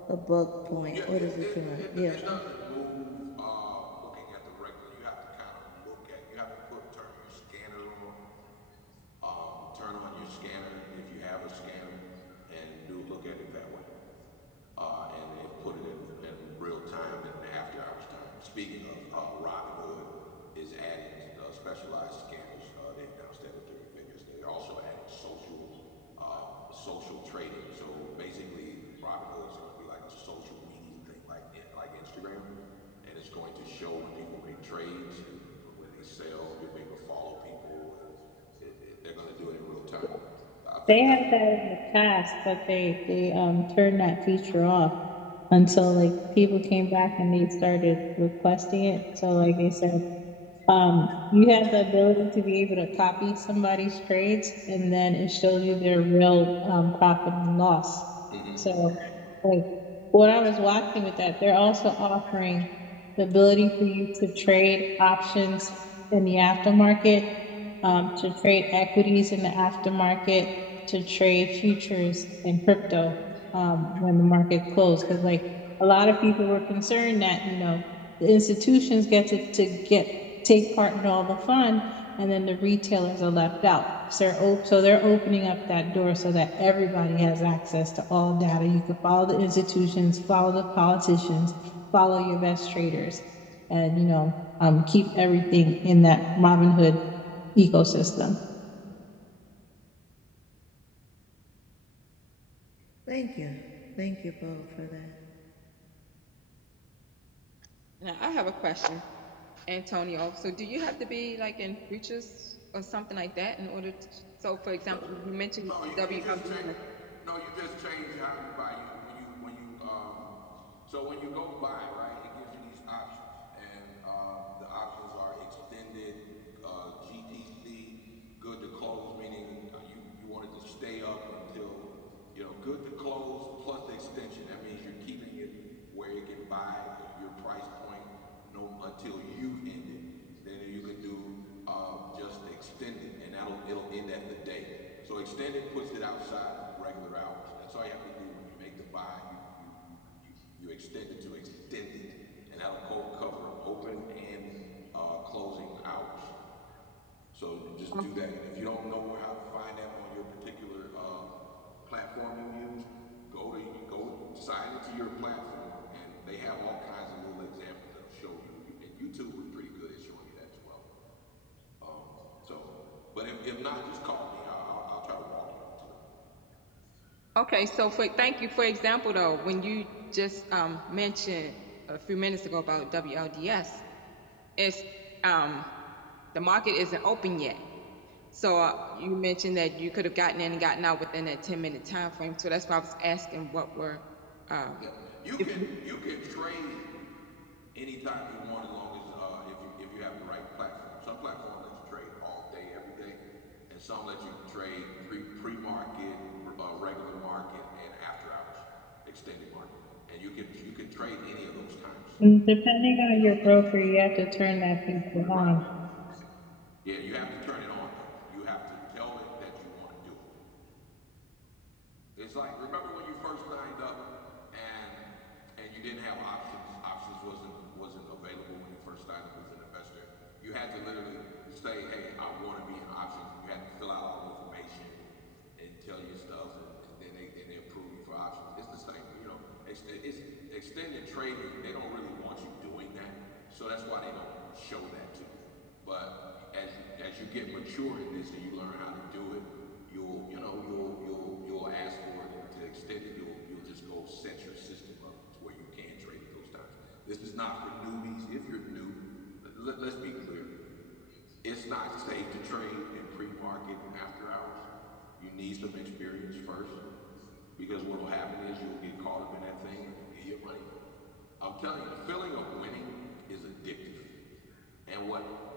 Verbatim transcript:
a buck point. Yeah, what is it, it tonight? It, yeah. It doesn't move uh, looking at the retina. You have to kind of look at, you have to put, turn your scanner on, um, turn on your scanner if you have a scanner, and do look at it that way. Uh, and then put it in, in real time and after hours time. Speaking of, uh, Robinhood is adding uh, specialized scanners. Uh, they announced that at their figures. They're also adding social, uh, social trading. So basically, Robinhood is going to be like a social media thing, like like Instagram, and it's going to show when people make trades, and when they sell, you'll be able to follow people. It, it, they're going to do it in real time. They had that in the past, but they they um turned that feature off until like people came back and they started requesting it. So like I said, um you have the ability to be able to copy somebody's trades, and then it shows you their real um, profit and loss. Mm-hmm. So like what I was watching with that, they're also offering the ability for you to trade options in the aftermarket, um, to trade equities in the aftermarket, to trade futures in crypto um, when the market closed. Because like a lot of people were concerned that, you know, the institutions get to, to get take part in all the fun, and then the retailers are left out. So they're, op so they're opening up that door so that everybody has access to all data. You can follow the institutions, follow the politicians, follow your best traders, and you know, um, keep everything in that Robinhood ecosystem. Thank you. Thank you both for that. Now, I have a question, Antonio. So do you have to be like in futures or something like that in order to, so for example, you mentioned no, you W. Just change, no, you just change how you buy. When you, when you, um, so when you go buy, right, it gives you these options, and uh, the options are extended uh, G T C, good to close, meaning you, you want it to stay up until, you know, good to close plus the extension. That means you're keeping it where it can buy your price point no, until you end it. Then you can do uh, just extended, and that'll it'll end at the day. So extended puts it outside of regular hours. That's all you have to do when you make the buy. You you, you, you extend it to extended, and that'll cover open and uh, closing hours. So just do that. If you don't know how to find that on your particular uh, platform you use, go to go sign into your platform, and they have all kinds of little examples that'll show you. And YouTube was pretty good at showing you that as well. Um, so, but if, if not, just call me. I'll, I'll try to walk you to it. Okay. So for thank you. For example, though, when you just um, mentioned a few minutes ago about W L D S, it's um, the market isn't open yet. So uh, you mentioned that you could have gotten in and gotten out within that ten minute time frame. So that's why I was asking what were. Um, yeah. You can you can trade anytime you want, as long as uh, if you if you have the right platform. Some platforms let you trade all day, every day, and some let you trade pre pre market, uh, regular market, and after hours, extended market. And you can you can trade any of those times. Depending on your broker, you have to turn that feature on. Yeah, you have to turn it on. You have to tell it that you want to do it. It's like, remember when you first signed up and and you didn't have options. Options wasn't wasn't available when you first signed up as an investor. You had to literally say, hey, I want to be in options. You had to fill out all the information and tell your stuff, and, and then they then they approve you for options. It's the same, you know. It's, it's extended trading. They don't really want you doing that, so that's why they don't show that to you. But as as you get mature in this and you learn how to do it, you'll you know you'll you'll you'll ask for it, and to extend it, you'll you'll just go set your system up to where you can trade at those times. This is not for newbies. If you're new, let, let's be clear. It's not safe to trade in pre-market and after hours. You need some experience first, because what will happen is you'll get caught up in that thing and get your money. I'm telling you, the feeling of winning is addictive. And what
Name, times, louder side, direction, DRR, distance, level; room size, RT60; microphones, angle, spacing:
voice 1, 0.1-2.4 103.1-103.6 104.0-105.1, left 3 dB, 50° left, 5 dB, 0.9 m, -32 dB
voice 2, 0.9-8.1 9.2-12.0 12.4-13.9 14.7-20.1 20.6-25.7 26.2-32.5 33.0-38.1 38.5-40.1 40.6-41.4 49.4-49.6 50.6-50.7 51.3-51.8 54.2-54.3 55.7-55.8 58.2-59.5 62.3-62.4 63.6-63.7 67.7-67.8 71.7-71.8 73.4-73.6 75.0-75.2 75.7-75.8 76.1-76.2 114.5-114.6 114.9-115.1 115.7-116.7 117.2-120.3 120.9-127.9 128.3-131.9 132.4-135.5 135.9-138.0 138.4-140.0 140.4-141.3 141.7-144.7 145.0-150.0 150.2-152.1 152.5-154.7 154.9-156.3 156.7-156.8 157.3-161.3 161.9-162.8 163.3-170.8 171.8-172.1 172.4-172.7 173.1-175.9 194.8-196.9 197.7-203.2 203.7-208.6 209.0-209.7 210.1-212.2 213.1-213.9 215.1-215.7 216.1-216.2 216.8-220.2 222.2-224.0 224.5-225.0 225.6-230.1 230.4-235.1 235.6-239.4 239.7-240.2 240.5-243.1 243.5-245.4 245.8-246.1 246.5-249.4 249.9-255.1 255.4-259.0 259.4-260.5 261.1-264.7 265.2-266.8 267.2-267.3 267.6-270.8 271.4-273.0 273.3-274.1 274.5-274.6 274.9-275.2, left 2 dB, 80° left, -1 dB, 4.0 m, -41 dB
voice 3, 40.9-44.9 45.5-50.0 50.7-58.0 58.7-58.9 59.4-59.7 60.1-62.7 63.2-65.7 66.1-67.2 67.8-70.5 70.9-73.2 73.5-75.4 75.8-77.8 78.2-80.1 80.4-81.8 82.2-91.5 91.9-93.2 93.7-94.3 94.6-97.0 97.6-98.4 212.2-215.6, left 2 dB, 25° left, 8 dB, 0.6 m, -22 dB
voice 4, 108.0-109.0 109.6-115.0 115.2-115.7 116.0-116.7 157.9-158.0 177.4-181.5 181.9-183.7 184.6-184.8 185.2-185.7 186.3-187.6 188.3-194.0 194.5-194.8 195.6-195.7, right 4 dB, 45° right, 12 dB, 0.8 m, -30 dB
26.5 x 22.5 x 9.9 m, 2.9 s
head